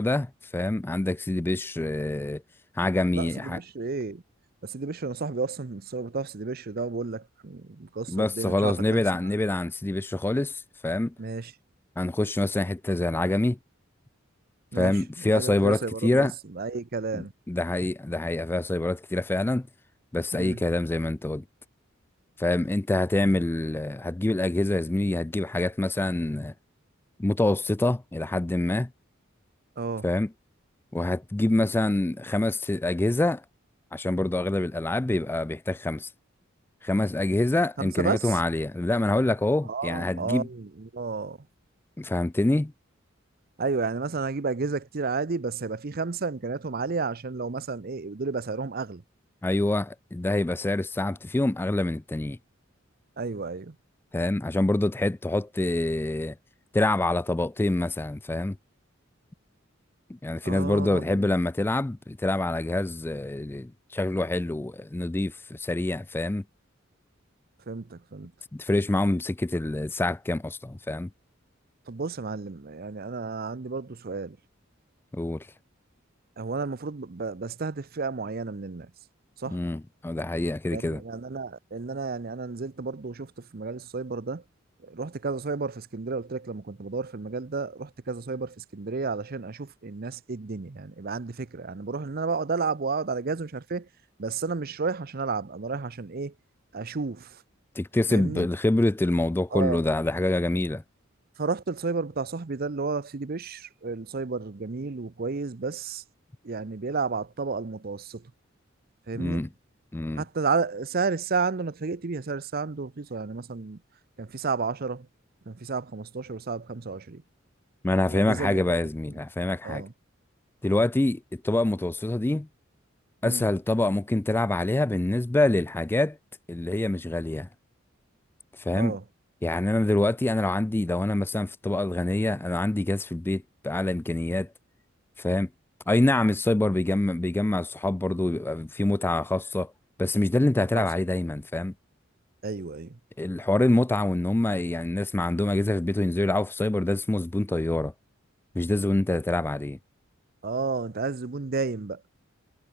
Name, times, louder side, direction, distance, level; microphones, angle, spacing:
voice 1, 0.0-2.4 2.8-3.6 8.1-11.1 12.0-13.6 14.7-16.3 17.1-19.7 20.1-21.4 22.4-26.5 27.2-28.9 30.0-30.3 30.9-33.4 33.9-36.1 36.8-40.5 42.0-42.7 49.4-52.4 54.1-56.4 56.7-58.6 60.1-66.4 68.5-71.1 75.1-75.5 79.5-81.0 97.8-100.8 109.2-109.5 109.9-110.2 117.8-119.8 120.6-122.5 123.2-126.2 126.5-127.5 128.6-129.0 129.4-134.5 135.2-135.5 135.9-139.7 140.0-141.7 143.2-147.9 148.6-149.8, left 2 dB, 10° left, 0.3 m, -26 dB
voice 2, 3.1-4.2 4.6-9.0 11.2-11.5 14.7-17.3 20.3-20.6 29.8-30.1 37.8-38.4 39.6-41.4 43.6-49.0 53.2-53.8 60.4-61.3 67.7-68.3 71.9-74.4 76.4-78.9 79.4-79.6 80.7-84.4 84.8-93.9 94.2-96.3 96.7-97.4 98.1-98.5 99.5-99.8 101.4-106.0 106.4-108.3 109.1-109.5 110.2-113.8 114.2-115.1 115.5-117.2 118.1-118.8 119.6-119.9 123.2-123.5 128.8-129.0 140.7-140.9 142.4-143.0 150.4-152.0, right 4 dB, 45° right, 0.7 m, -32 dB
head